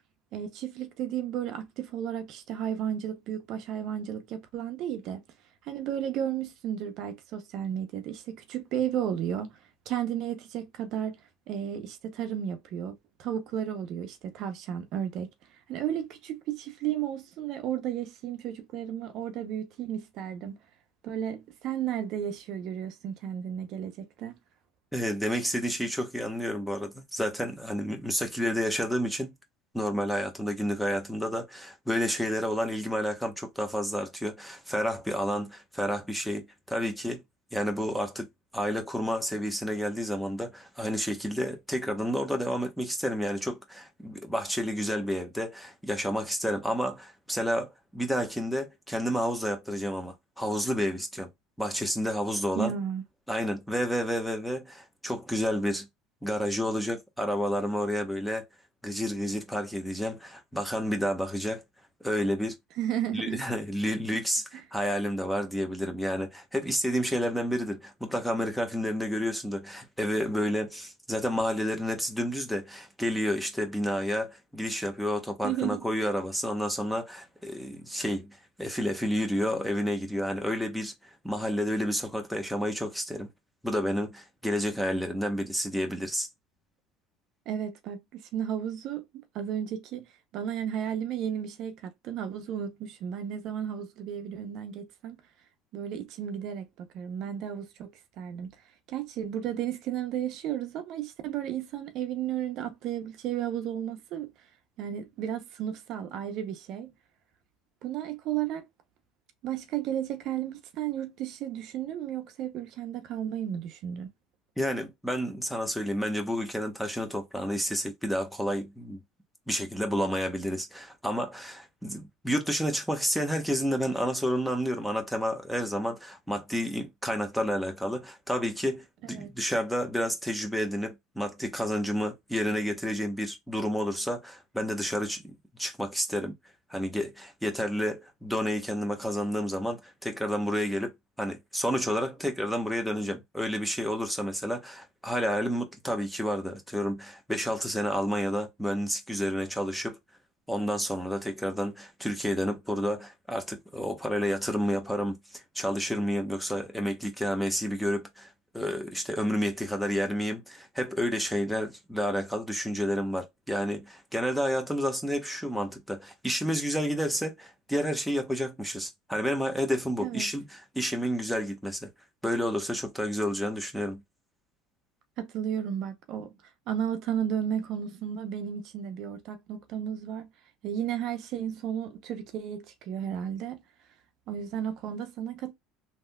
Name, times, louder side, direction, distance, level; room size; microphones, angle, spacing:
voice 1, 0.3-5.2 5.6-9.6 9.9-11.2 11.5-15.3 15.7-20.6 21.0-24.4 52.5-53.0 62.8-63.4 75.4-75.8 87.5-90.0 90.3-95.2 95.7-97.9 98.2-98.5 98.9-104.3 104.8-106.9 107.8-108.7 109.4-114.1 129.1-129.3 170.0-170.3 175.2-176.3 176.7-180.3 180.6-183.6 184.3-185.5, right 9 dB, 55° right, 0.7 m, -33 dB
voice 2, 24.9-29.3 29.7-37.2 37.5-51.3 51.6-52.7 53.3-55.9 56.2-58.4 58.8-61.6 62.0-62.6 63.1-78.3 78.6-80.9 81.2-83.3 83.6-86.3 114.6-119.0 119.5-136.3 136.7-140.9 141.2-150.0 150.5-171.9 172.2-174.0, equal, ahead, 0.9 m, -30 dB
3.3 x 2.7 x 2.2 m
supercardioid pair, 125°, 0 cm